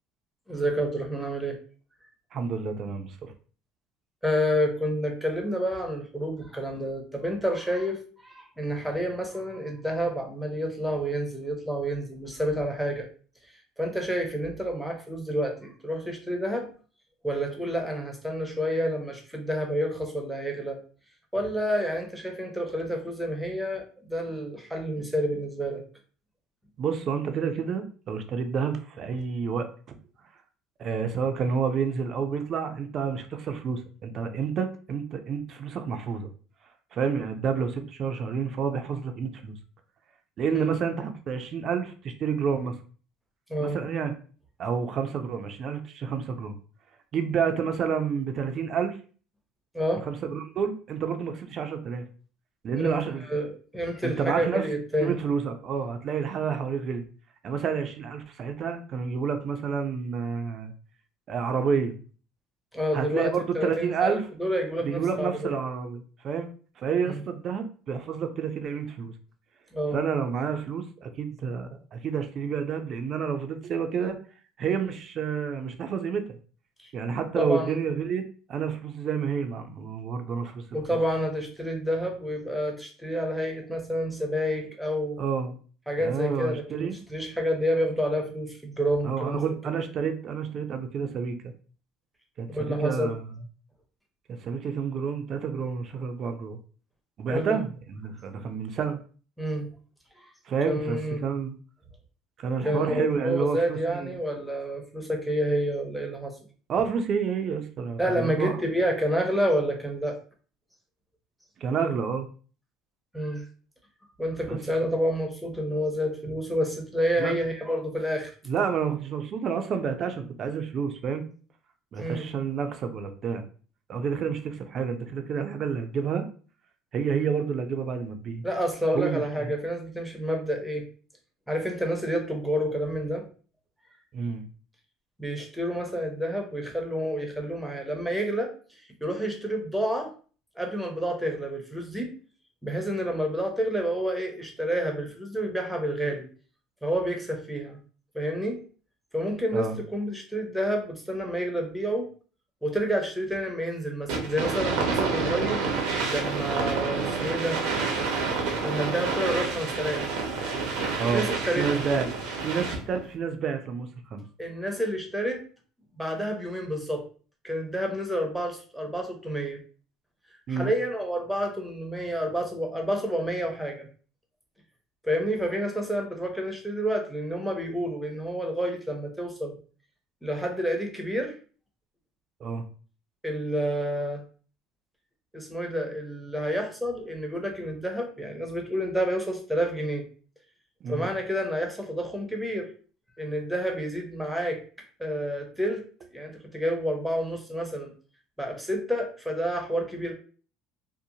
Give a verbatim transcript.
ازيك يا عبد الرحمن عامل ايه؟ الحمد لله تمام مصطفى. آه كنا اتكلمنا بقى عن الحروب والكلام ده. طب انت شايف ان حاليا مثلا الذهب عمال يطلع وينزل يطلع وينزل مش ثابت على حاجة. فانت شايف ان انت لو معاك فلوس دلوقتي تروح تشتري ذهب، ولا تقول لا انا هستنى شوية لما اشوف الذهب هيرخص ولا هيغلى؟ ولا يعني انت شايف ان انت لو خليتها فلوس زي ما هي ده الحل المثالي بالنسبة لك؟ بص، هو انت كده كده لو اشتريت ذهب في اي وقت، آه سواء كان هو بينزل او بيطلع، انت مش هتخسر فلوسك. انت قيمتك قيمت قيمة فلوسك محفوظة. فاهم؟ يعني الدهب لو سبت شهر شهرين فهو بيحفظ لك قيمة فلوسك. لان مثلا انت حاطط عشرين ألف تشتري جرام مثلا، اه. مثلا يعني، او خمسة جرام. عشرين ألف تشتري خمسة جرام، جيب بعت مثلا ب تلاتين ألف. ال اه. خمسة جرام دول انت برضو ما كسبتش عشرة آلاف، لان ال عشرة آه، قيمة انت الحاجة معاك نفس غليت قيمه تاني. فلوسك. اه، هتلاقي الحاجه اللي حواليك غلي. يعني مثلا عشرين ألف ساعتها كانوا يجيبوا لك مثلا آه، آه، عربيه. اه هتلاقي دلوقتي برضو ال التلاتين ألف تلاتين ألف دول هيجيبوا لك بيجيبوا نفس لك نفس العربية. العربيه. فاهم؟ فهي يا اسطى الذهب بيحفظ لك كده كده قيمه فلوسك. فانا اه. لو معايا فلوس اكيد آه، اكيد هشتري بيها ذهب، لان انا لو فضلت سايبها كده هي مش آه، مش هتحفظ قيمتها. يعني حتى لو طبعا. الدنيا غليت انا فلوسي زي ما هي، مع- برضه انا فلوسي رخيصه. وطبعا هتشتري الذهب ويبقى تشتريه على هيئة مثلا سبائك أو اه، حاجات يعني زي انا لو كده، لكن ما هشتري، تشتريش حاجة اللي هي بياخدوا عليها فلوس في الجرام اه انا وكلام زي كنت انا كده. اشتريت انا اشتريت قبل كده سبيكه. كانت واللي سبيكه حصل؟ كانت سبيكه كام جرام؟ تلاتة جرام مش فاكر، أربعة جرام. واللي وبعتها يعني، ده ده كان من سنه. مم. فاهم؟ بس كان كان كان كان الحوار حلو، يعني اللي الموضوع هو زاد يعني، فلوسي. ولا فلوسك هي هي، ولا ايه اللي حصل؟ اه، فلوسي هي هي يا اسطى. لا لما جيت الموضوع تبيع كان أغلى ولا كان لأ؟ كان اغلى، اه. مم. وانت كنت بس ساعتها طبعا مبسوط ان هو زاد فلوسه، بس تلاقيها هي لا، هي برضه في الآخر. لا، ما انا ما كنتش مبسوط. انا اصلا بعتها عشان كنت عايز الفلوس. فاهم؟ ما بعتهاش مم. عشان اكسب ولا بتاع. او كده كده مش تكسب حاجه، انت كده كده الحاجه اللي هتجيبها هي هي برضه اللي هتجيبها بعد ما تبيع. لا اصل اقول لك كل على حاجه، شيء. في ناس بتمشي بمبدأ ايه؟ عارف انت الناس اللي هي التجار وكلام من ده، امم. بيشتروا مثلا الذهب ويخلوا يخلوه معاه لما يغلى، يروح يشتري بضاعه قبل ما البضاعه تغلى بالفلوس دي، بحيث ان لما البضاعه تغلى يبقى هو ايه اشتراها بالفلوس دي ويبيعها بالغالي، فهو بيكسب فيها. فاهمني؟ فممكن ناس اه، تكون بتشتري الذهب وتستنى لما يغلى تبيعه، وترجع تشتري تاني لما ينزل، مثلا زي مثلا ما حصل من قريب لما اسمه ايه ده، لما الدهب طلع لغاية خمسة آلاف. في ناس اه، في ناس اشترته. باعت في ناس اشترت في ناس باعت لما وصل خمسة. الناس اللي اشترت بعدها بيومين بالظبط كان الدهب نزل أربعة أربعة ستمية. امم. حاليا هو أربعة تمنمية، أربعة سبعمية وحاجة. فاهمني؟ ففي ناس مثلا بتفكر تشتري دلوقتي، لأن هما بيقولوا إن هو لغاية لما توصل لحد العيد الكبير، اه، ال- اسمه ايه ده اللي هيحصل، ان بيقول لك ان الذهب، يعني الناس بتقول ان الذهب هيوصل ستة آلاف جنيه. فمعنى كده ان هيحصل تضخم كبير، ان الذهب يزيد معاك آه تلت، يعني انت كنت جايبه بأربعة ونص مثلا بقى بستة، فده حوار كبير.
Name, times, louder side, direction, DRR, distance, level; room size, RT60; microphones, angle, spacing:
voice 1, 0.5-1.6 4.2-13.1 13.8-16.7 17.2-20.8 21.3-25.8 40.5-40.7 43.5-43.8 49.7-50.0 52.7-53.0 53.3-55.2 62.7-65.6 67.1-67.2 69.7-70.0 76.8-76.9 77.4-77.7 80.7-85.2 85.9-89.6 92.5-93.1 97.3-97.6 99.4-99.7 100.2-100.3 100.6-101.2 102.6-106.3 108.0-110.2 113.1-113.4 114.2-118.3 122.0-122.3 128.4-130.9 131.5-133.2 135.2-138.5 139.0-140.1 140.6-142.2 142.6-146.3 146.8-147.8 148.1-148.6 149.1-152.1 152.6-155.6 156.1-157.6 158.6-160.0 161.1-161.7 164.4-165.4 165.9-167.1 167.4-169.6 170.5-173.9 175.0-179.6 180.2-181.3 183.2-184.2 185.3-190.1 190.9-192.7 193.2-194.6 195.0-195.8 196.1-197.9 198.4-200.1, equal, ahead, 2 dB, 0.7 m, -29 dB
voice 2, 2.3-3.3 26.8-29.7 30.8-36.3 36.9-39.6 40.4-42.7 43.6-44.1 44.6-46.5 47.1-49.0 50.1-52.0 52.6-53.2 54.0-54.6 55.0-57.0 57.4-60.7 61.3-61.9 62.9-64.2 64.8-66.5 66.8-69.1 69.9-74.2 74.6-76.2 76.9-78.2 78.5-80.8 85.2-85.5 86.0-87.0 89.0-91.5 92.4-93.2 94.4-96.6 97.2-99.0 100.5-101.5 102.4-104.2 106.7-108.7 111.6-112.3 114.5-114.6 117.2-117.3 118.5-121.3 121.9-123.4 123.9-126.2 126.9-128.4 128.9-129.5 134.1-134.4 149.5-149.7 161.0-161.3 161.6-162.1 162.4-164.2 170.5-170.7 182.4-182.6 190.8-191.1, right 6 dB, 45° right, 7 dB, 0.4 m, -29 dB
sound 1, 154.1-163.0, right 4 dB, 85° right, 0.7 m, -28 dB
2.7 x 2.1 x 2.7 m, 0.40 s
cardioid pair, 115°, 0 cm